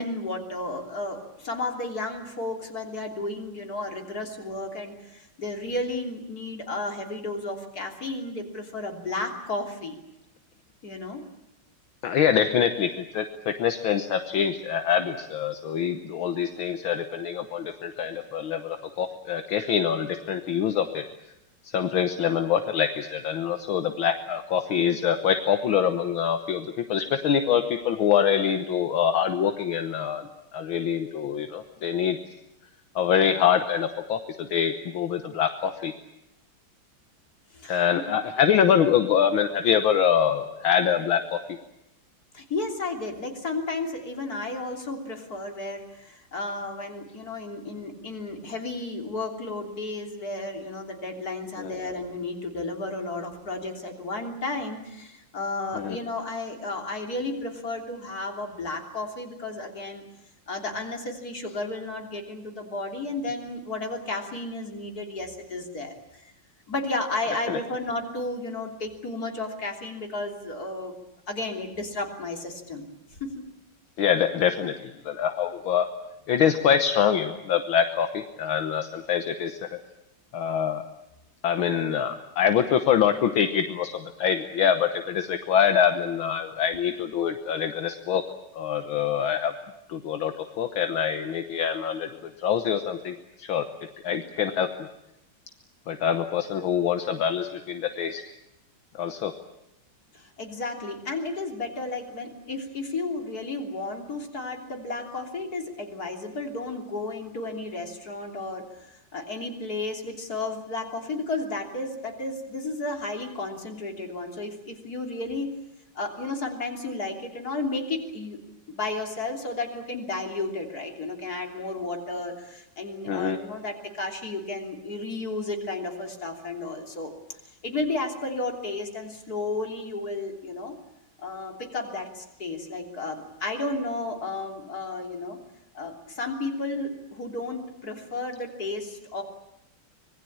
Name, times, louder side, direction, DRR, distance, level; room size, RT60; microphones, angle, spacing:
voice 1, 0.0-10.0 10.8-11.2 37.5-38.0 42.3-60.0 60.5-66.3 66.7-71.0 71.3-72.9 73.2-73.3 100.1-115.5 116.0-118.4 118.7-127.1 127.6-130.7 131.2-135.4 135.7-139.2, left 2 dB, 45° left, 3 dB, 3.8 m, -33 dB
voice 2, 12.0-21.0 21.6-32.2 33.0-35.9 37.7-41.6 51.6-51.9 55.7-56.0 67.5-67.6 74.0-75.9 76.3-79.8 80.3-80.8 81.4-88.2 88.5-89.5 89.9-93.7 94.0-94.9 95.9-98.2 99.0-99.3 123.1-123.4, left 8 dB, 70° left, 8 dB, 1.9 m, -25 dB
25.5 x 21.0 x 8.7 m, 0.88 s
omnidirectional pair, 2.3 m